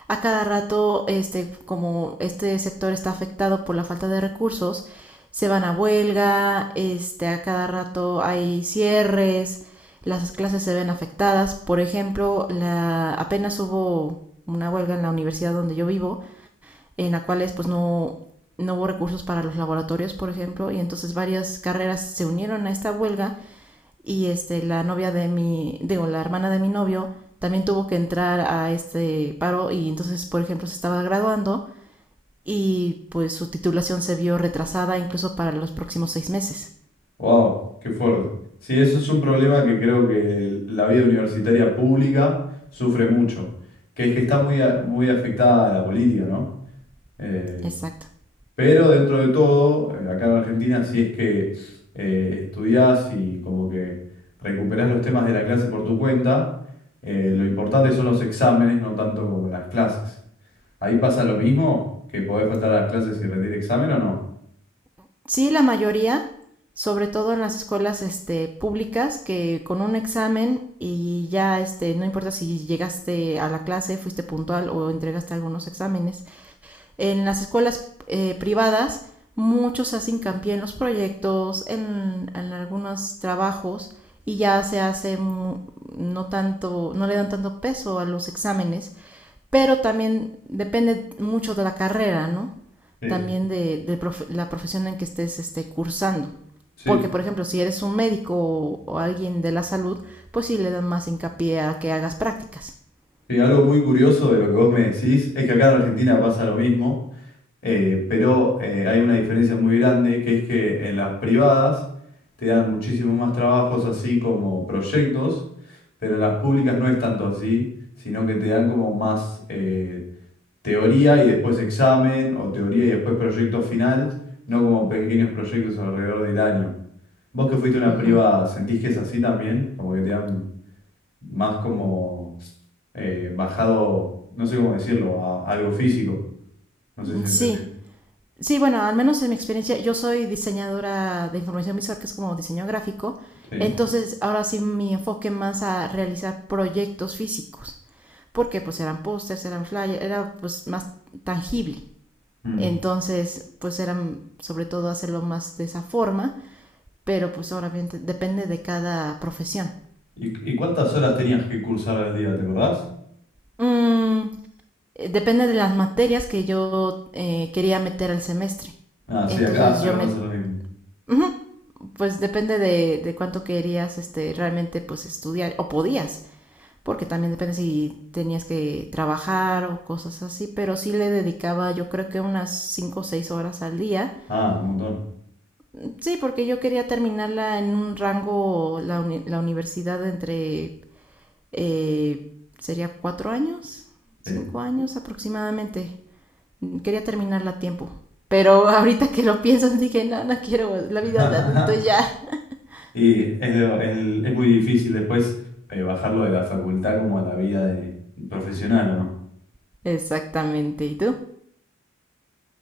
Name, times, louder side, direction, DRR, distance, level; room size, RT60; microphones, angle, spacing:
voice 1, 0.0-14.2 14.5-16.3 16.6-18.1 18.6-23.6 24.1-27.1 27.4-31.7 32.5-36.7 47.6-47.9 65.3-66.3 66.8-77.8 78.1-79.0 79.4-83.9 84.3-85.6 85.9-92.5 93.1-96.3 96.9-102.7 127.9-128.2 137.0-137.6 138.4-143.2 143.6-147.7 148.1-150.8 151.3-151.8 152.6-156.4 157.1-159.7 163.6-164.3 165.0-168.7 169.3-170.1 171.1-171.4 171.8-176.2 176.6-184.2 185.7-190.7 191.5-192.2 192.6-193.8 194.3-195.9 196.6-198.0 198.3-202.4 202.7-202.9 209.8-211.2, right 1 dB, 5° right, 5 dB, 0.3 m, -24 dB
voice 2, 37.2-37.6 37.8-38.3 38.7-42.3 42.7-43.5 44.0-46.4 47.2-47.7 48.6-51.7 51.9-53.9 54.4-56.4 57.0-60.0 60.8-61.8 62.1-64.2 93.0-93.2 96.8-97.0 103.3-106.9 107.6-111.8 112.4-115.4 116.0-117.7 118.0-120.0 120.6-124.1 124.5-126.7 127.3-130.4 131.3-132.3 132.9-134.0 134.4-136.2 137.0-137.6 143.5-143.7 152.4-152.7 160.2-162.8 169.1-170.5 184.3-184.9 194.3-194.4 201.1-201.7 202.9-205.3 205.7-207.9 208.2-209.1, left 2 dB, 50° left, -1 dB, 2.5 m, -20 dB
8.1 x 3.8 x 6.4 m, 0.68 s
head